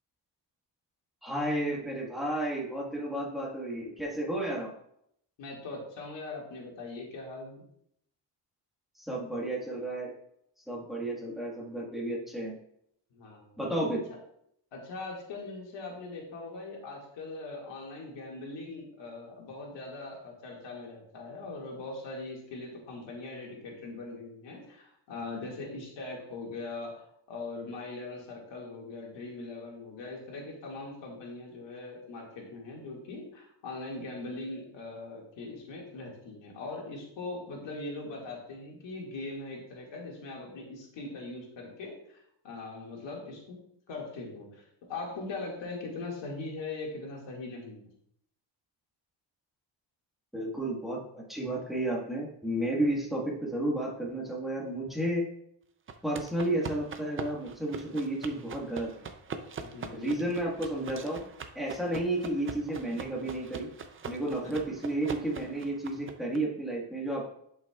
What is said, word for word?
हाय मेरे भाई, बहुत दिनों बाद बात हो रही है। कैसे हो यार आप? मैं तो अच्छा हूँ यार। अपने बताइए क्या हाल है। सब बढ़िया चल रहा है। सब बढ़िया चल रहा है, सब घर पे भी अच्छे हैं। हाँ। बताओ फिर। अच्छा। अच्छा, आजकल जैसे आपने देखा होगा, ये आजकल ऑनलाइन गैम्बलिंग बहुत ज्यादा अ, चर्चा में रहता है, और बहुत सारी इसके लिए तो कंपनियां डेडिकेटेड बन गई हैं। अ, जैसे स्टैक हो गया, और माई इलेवन सर्कल हो गया, ड्रीम इलेवन हो गया। इस तरह की तमाम कंपनियां जो है मार्केट में हैं, जो कि ऑनलाइन गैम्बलिंग के इसमें रहती हैं। और इसको मतलब ये लोग बताते हैं कि ये गेम है एक तरह का, जिसमें आप अपनी स्किल का यूज करके आ, मतलब इसको करते हो। तो आपको क्या लगता है, कितना सही है या कितना सही नहीं है? बिल्कुल, बहुत अच्छी बात कही आपने। मैं भी इस टॉपिक पे जरूर बात करना चाहूंगा यार। मुझे पर्सनली ऐसा लगता है, अगर आप मुझसे पूछो तो ये चीज बहुत गलत है। रीजन मैं आपको समझाता हूँ। ऐसा नहीं है कि ये चीजें मैंने कभी नहीं करी। मेरे को नफरत इसलिए है क्योंकि मैंने ये चीजें करी अपनी लाइफ में। जो आप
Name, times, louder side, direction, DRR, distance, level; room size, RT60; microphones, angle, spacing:
voice 1, 1.2-4.7 9.0-10.1 10.7-12.6 13.6-14.0 50.3-55.2 56.0-58.9 59.9-61.2 61.5-63.7 64.1-67.2, right 1 dB, ahead, -3 dB, 1.5 m, -32 dB
voice 2, 5.4-7.6 13.1-13.6 14.7-43.6 43.9-47.9 59.6-60.3 62.0-62.1 64.4-64.7, left 3 dB, 80° left, -2 dB, 2.1 m, -41 dB
sound 1, 55.9-66.4, right 5 dB, 30° right, 0.5 m, -43 dB
10.0 x 5.6 x 2.4 m, 0.72 s
cardioid pair, 165°, 44 cm